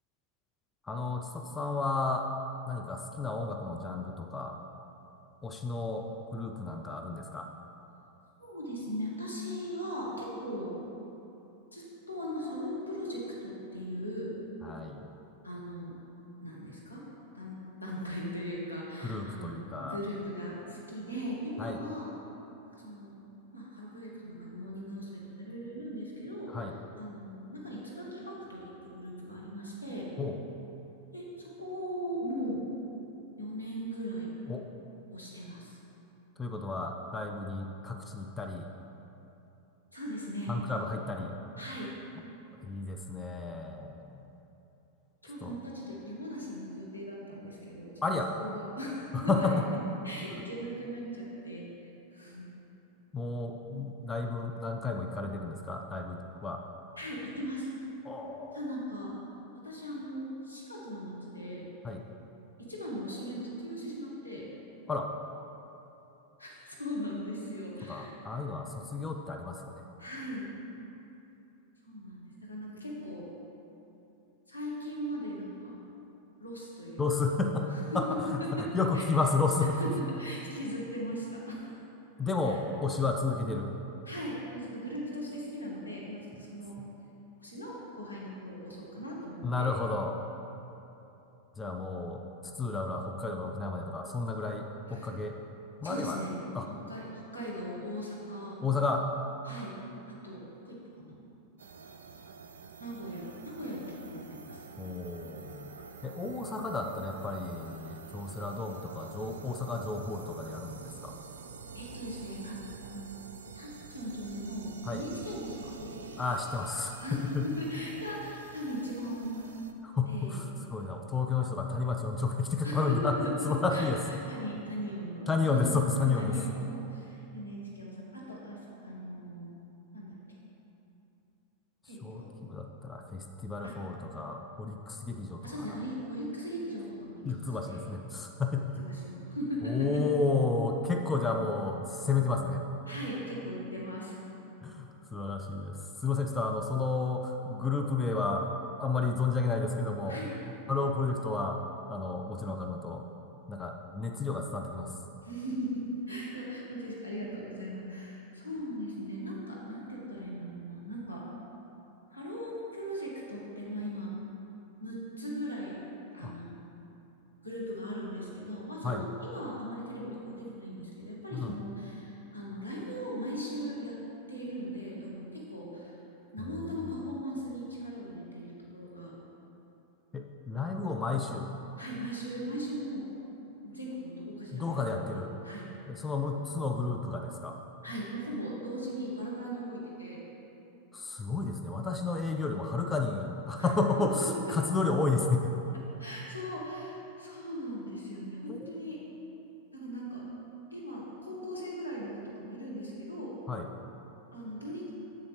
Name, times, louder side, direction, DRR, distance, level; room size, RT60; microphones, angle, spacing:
voice 1, 0.8-2.3 2.7-4.6 5.4-7.5 14.6-15.1 19.0-20.0 21.6-21.8 26.5-26.7 30.2-30.4 34.5-34.7 36.4-38.7 40.5-41.4 42.6-44.3 45.4-45.5 48.0-48.3 49.1-49.7 53.1-56.6 58.1-58.6 61.8-62.0 64.9-65.1 67.8-69.8 77.0-79.8 82.2-83.7 86.8-86.9 89.4-90.2 91.6-92.2 92.6-95.4 95.8-96.2 96.5-96.7 98.6-99.1 104.8-105.7 106.0-111.1 114.8-115.1 116.2-117.5 119.8-124.1 125.3-126.5 132.0-135.8 137.2-138.8 139.6-142.6 144.6-148.5 148.8-150.2 150.7-151.6 151.9-153.1 153.5-155.0 166.2-166.3 168.8-169.1 171.3-171.6 176.4-176.9 180.1-181.5 184.5-185.3 185.9-187.6 190.9-195.5 198.5-198.7 203.5-203.7, left 3 dB, 15° left, 3 dB, 0.4 m, -32 dB
voice 2, 8.4-10.7 11.7-14.3 15.4-16.0 16.4-17.0 17.3-22.1 22.7-23.1 23.5-26.5 27.0-30.1 31.1-32.6 33.4-34.3 35.1-35.8 39.9-40.9 41.6-41.9 45.2-47.9 48.4-49.8 50.0-51.7 52.1-52.5 57.0-57.7 58.5-59.1 59.6-61.7 62.6-64.5 66.4-68.2 70.0-70.4 71.9-73.3 74.5-75.7 76.4-77.0 77.7-78.0 78.6-78.7 78.9-79.1 79.8-81.7 82.4-82.6 84.0-86.8 87.4-89.7 94.9-95.1 95.8-96.3 96.9-98.6 99.4-99.8 100.1-101.2 102.8-104.6 111.7-113.0 113.5-116.1 117.0-119.3 120.1-120.4 122.6-123.9 124.3-129.5 129.9-130.2 131.9-132.3 133.6-133.7 135.4-137.8 138.8-140.0 142.9-144.2 150.1-150.3 155.2-161.2 162.1-164.1 164.8-165.8 166.1-166.6 167.4-174.0 174.3-176.0 176.3-179.1 181.8-183.1 183.6-185.7 187.8-190.2 193.6-193.7 196.0-199.0 199.7-200.2 200.7-203.3 204.3-204.9, equal, 85° left, -4 dB, 1.3 m, -39 dB
sound 1, 101.6-119.7, right 5 dB, 65° right, 0.3 m, -48 dB
7.5 x 6.9 x 3.2 m, 3.0 s
figure-of-eight pair, 90°, 0 cm